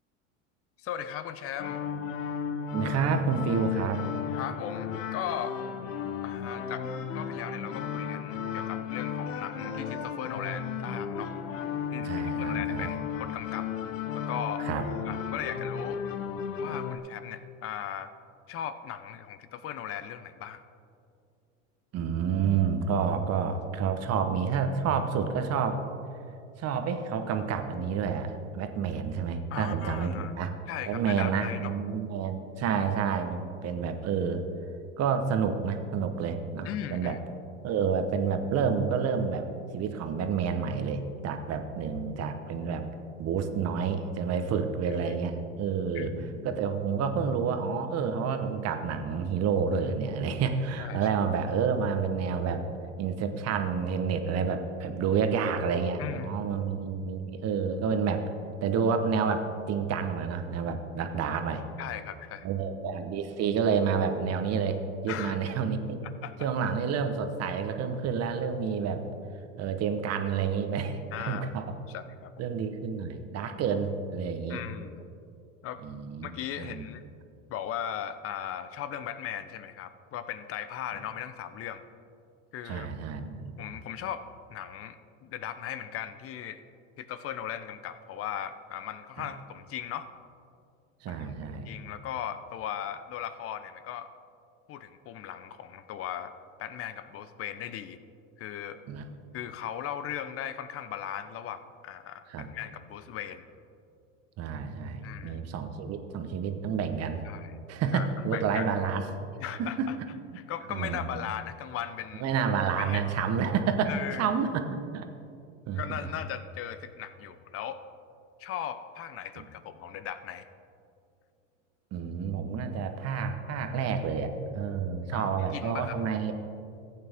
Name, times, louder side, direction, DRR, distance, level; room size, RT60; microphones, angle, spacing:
voice 1, 0.8-1.8 4.3-5.6 6.2-6.9 7.1-11.3 11.9-13.7 14.1-14.6 15.1-16.0 16.6-18.1 18.5-20.6 29.5-30.3 30.7-31.7 36.6-37.2 44.9-45.2 45.9-46.5 50.8-51.0 56.0-56.5 61.8-62.5 65.1-65.4 66.2-66.5 71.1-71.5 71.9-72.3 74.5-75.1 75.6-75.8 76.2-77.0 77.5-81.8 82.5-82.9 83.6-86.6 87.0-90.1 91.1-91.3 91.6-94.1 94.7-96.3 96.6-98.0 98.4-98.8 99.3-103.4 105.0-105.4 107.2-107.6 107.9-108.7 109.4-110.0 110.3-112.3 112.8-113.0 113.9-114.3 115.7-117.8 118.4-120.5 125.1-126.0, left 10 dB, 35° left, 12 dB, 0.7 m, -38 dB
sound 1, 1.6-17.0, left 7 dB, 85° left, 0.9 m, -34 dB
voice 2, 2.7-4.1 12.0-12.9 14.6-14.8 21.9-25.8 26.6-30.5 30.9-34.4 35.0-37.2 37.6-39.5 39.7-42.9 43.2-46.1 46.4-52.6 53.0-58.2 58.6-61.6 62.4-66.0 66.4-69.0 69.6-71.6 72.4-74.6 75.8-76.3 76.6-76.9 82.6-83.5 89.2-89.3 91.0-91.7 98.9-99.1 102.3-102.5 104.4-107.2 107.7-109.1 109.6-109.9 110.7-111.1 112.2-113.9 114.2-115.0 115.7-115.8 119.4-119.5 121.9-126.3, right 6 dB, 40° right, 7 dB, 1.1 m, -29 dB
14.5 x 8.7 x 3.5 m, 2.5 s
hypercardioid pair, 105°, 39 cm